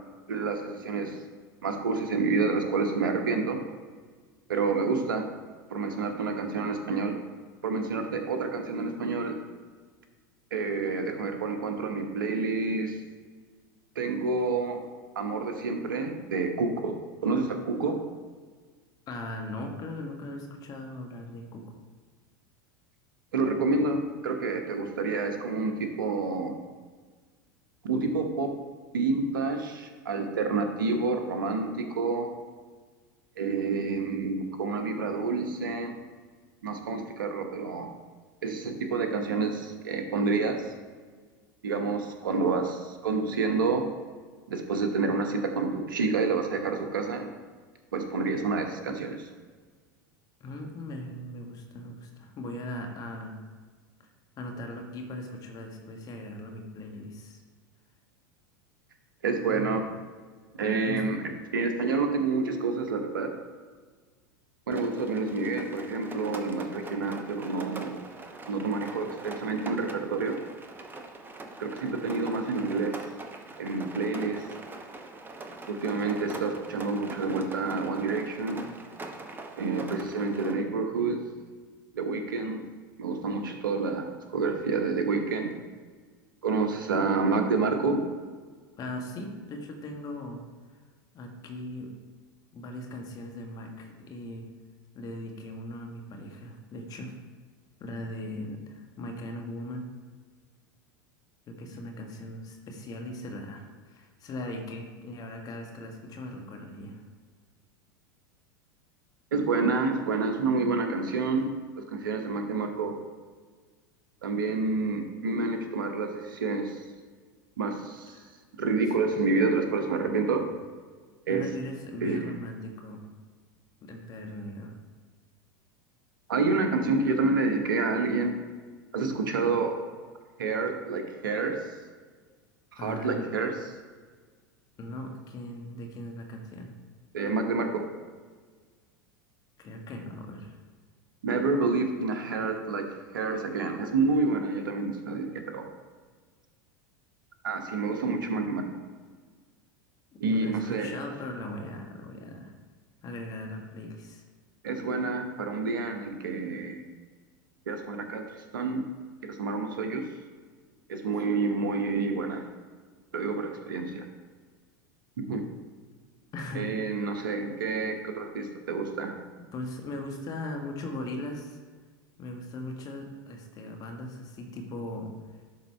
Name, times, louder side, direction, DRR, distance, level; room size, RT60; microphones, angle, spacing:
voice 1, 0.3-1.2 1.6-3.6 4.5-5.3 5.7-7.2 7.6-9.3 10.5-13.0 13.9-14.8 15.1-17.0 17.2-18.0 23.3-26.6 27.8-28.6 28.9-32.3 33.4-35.9 36.6-37.9 38.4-40.6 41.6-43.9 44.5-47.3 47.9-49.3 59.2-59.8 60.6-63.4 64.7-68.0 68.5-70.4 71.6-73.0 73.6-74.4 75.7-78.7 79.6-81.2 81.9-82.6 83.0-84.1 84.3-85.5 86.4-88.1 109.3-111.5 111.8-113.0 114.2-116.8 117.6-118.1 118.6-120.5 121.3-121.4 122.0-122.3 126.3-128.4 128.9-129.8 130.4-131.6 132.7-133.5 137.1-137.9 141.2-142.9 143.1-145.6 147.4-148.7 150.2-150.9 154.6-156.8 157.7-158.2 158.5-158.8 159.2-160.1 160.9-162.4 163.1-164.1 165.3-165.4 166.5-169.1, right 4 dB, 70° right, 5 dB, 1.1 m, -28 dB
voice 2, 19.1-21.8 50.4-53.4 54.0-54.1 54.4-57.4 59.5-59.7 60.8-61.1 88.8-90.4 91.1-91.9 92.5-94.5 94.9-97.1 97.8-99.9 101.5-107.0 118.1-118.4 121.3-123.0 123.8-124.7 132.7-133.3 134.8-136.7 139.6-140.6 150.1-152.5 153.0-154.2 166.3-166.7 167.0-167.1 169.5-171.6 172.2-175.1, left 1 dB, 35° left, 4 dB, 1.6 m, -39 dB
Rain, 64.7-80.5, right 3 dB, 20° right, 0.9 m, -43 dB
11.5 x 3.9 x 4.4 m, 1.5 s
figure-of-eight pair, 85°, 11 cm